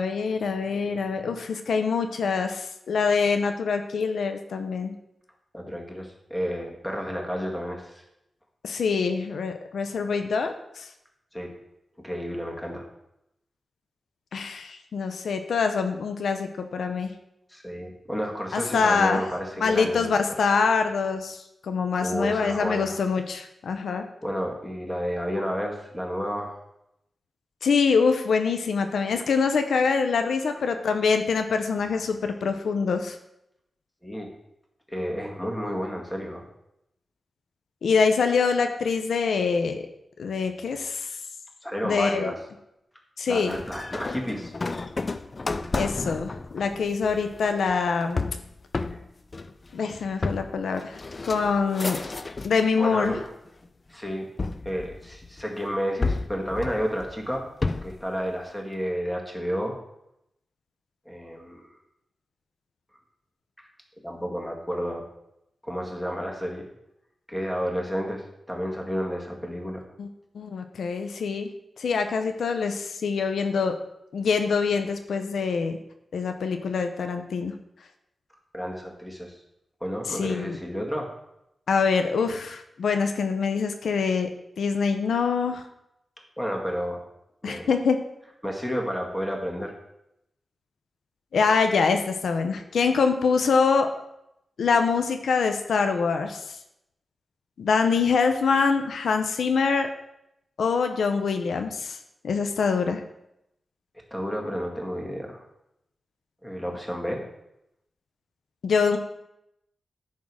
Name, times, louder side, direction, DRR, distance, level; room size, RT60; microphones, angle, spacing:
voice 1, 0.0-4.9 8.6-10.9 14.3-17.1 18.5-19.2 19.6-24.0 27.6-33.2 37.8-39.8 40.2-41.1 41.8-42.3 43.2-43.6 45.7-48.2 49.7-52.0 52.4-53.2 70.0-70.1 70.3-71.5 71.8-73.8 74.1-75.8 76.1-77.5 80.1-80.6 81.7-84.3 84.6-85.6 87.4-88.0 91.3-93.9 94.6-96.6 97.6-99.9 100.6-102.0 102.2-103.0 108.6-109.0, left 5 dB, 90° left, 6 dB, 0.7 m, -25 dB
voice 2, 5.5-8.0 11.3-11.5 12.0-12.9 17.5-20.2 22.0-23.0 24.2-26.6 34.0-34.3 34.9-36.4 41.6-42.4 43.3-44.5 48.9-49.0 51.8-52.1 52.8-53.3 53.9-54.3 54.6-57.5 57.8-59.7 61.1-61.7 64.0-65.0 65.6-66.7 67.3-68.2 68.5-69.8 78.5-79.3 79.8-81.1 86.4-87.0 87.4-87.7 88.4-89.8 104.1-105.4 106.4-107.2, equal, 5° left, 0 dB, 2.1 m, -31 dB
sound 1, 43.5-52.6 53.0-53.7 54.4-55.5 56.0-58.1, left 3 dB, 45° left, 0.5 m, -32 dB
10.5 x 3.7 x 6.2 m, 0.83 s
cardioid pair, 65°, 0 cm